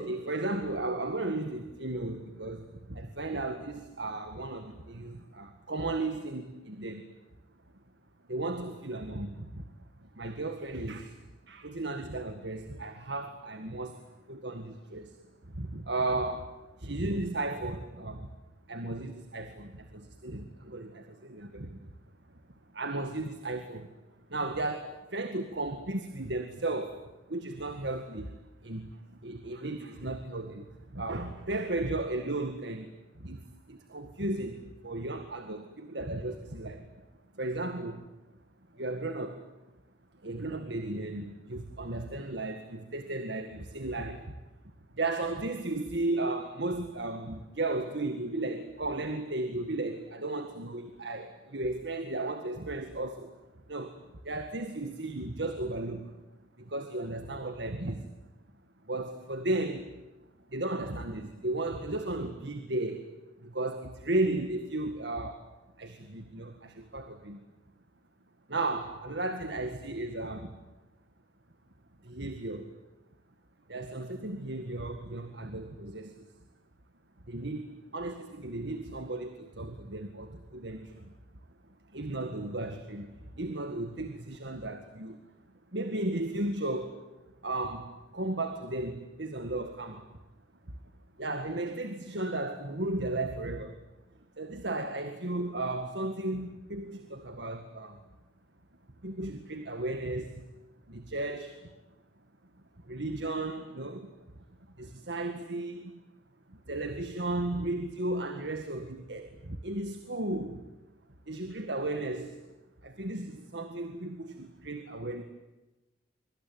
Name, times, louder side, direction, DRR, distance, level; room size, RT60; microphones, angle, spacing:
voice 1, 0.0-7.1 8.3-9.7 10.0-11.2 11.4-14.0 14.3-15.2 15.4-16.5 16.8-18.3 18.7-21.9 22.7-23.9 24.3-28.3 28.6-36.9 37.3-38.1 38.7-39.4 40.2-44.4 44.9-53.3 53.7-56.2 56.6-58.1 58.8-59.9 60.5-65.5 65.8-67.4 68.5-70.5 72.0-72.8 73.7-76.3 77.3-81.1 81.9-85.2 85.7-87.0 87.4-90.2 91.2-93.8 94.4-98.0 99.0-100.4 100.9-101.7 102.8-104.1 104.8-105.9 106.5-110.6 111.3-112.4 112.8-115.2, right 2 dB, 60° right, 7 dB, 2.0 m, -35 dB
24.5 x 24.5 x 9.4 m, 1.1 s
head